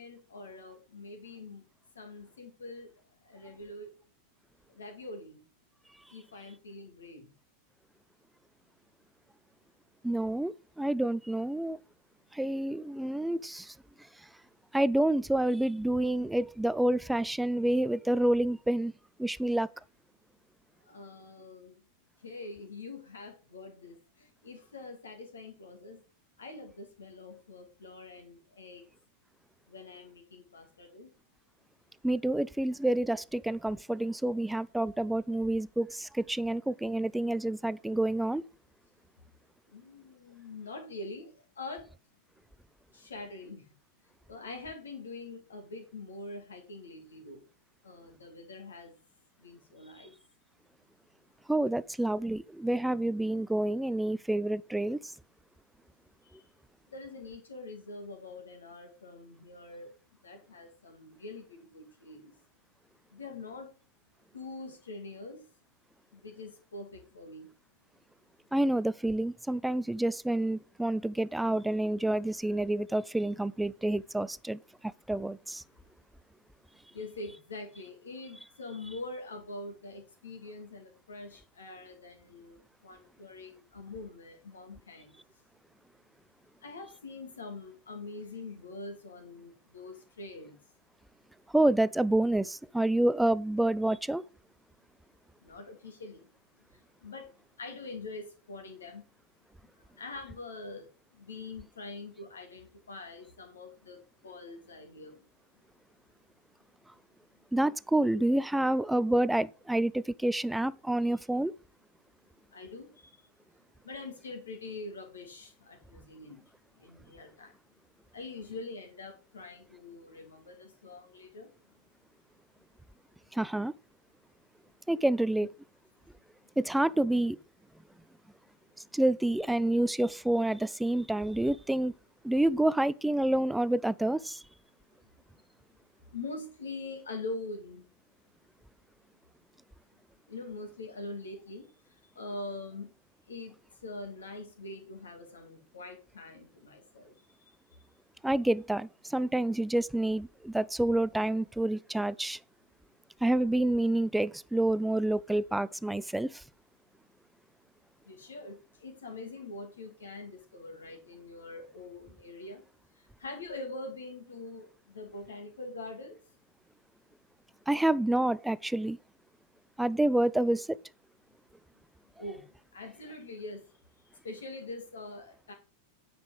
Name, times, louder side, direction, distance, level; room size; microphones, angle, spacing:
voice 1, 0.0-1.7 1.9-2.9 3.2-3.9 4.7-5.4 6.1-7.3 20.8-21.8 22.2-26.0 26.4-28.9 29.7-31.1 39.7-41.8 42.9-43.7 44.3-47.4 47.8-49.0 49.4-50.1 56.2-56.5 56.9-59.9 60.2-62.3 63.1-63.7 64.3-65.4 66.1-67.5 76.9-85.2 86.6-90.6 95.4-96.3 96.7-97.3 97.6-99.1 99.7-105.2 112.5-113.3 113.8-117.6 118.1-121.8 125.4-125.5 127.9-128.0 128.7-128.8 135.3-135.4 136.0-137.9 140.3-142.9 143.3-147.6 158.0-162.6 163.0-166.2 171.7-173.6 174.1-175.5, left 2 dB, 70° left, 2.2 m, -44 dB
voice 2, 10.0-11.8 12.3-13.7 14.7-18.9 19.2-19.7 32.0-38.4 51.5-55.0 68.5-74.6 75.1-75.6 91.5-94.2 107.5-111.5 123.3-123.7 124.9-125.5 126.6-127.4 128.9-131.9 132.2-134.4 148.2-152.4 153.2-156.4 167.7-169.0 169.8-170.8, right 1 dB, 5° right, 0.3 m, -28 dB
9.4 x 5.1 x 5.0 m
figure-of-eight pair, 90°, 0 cm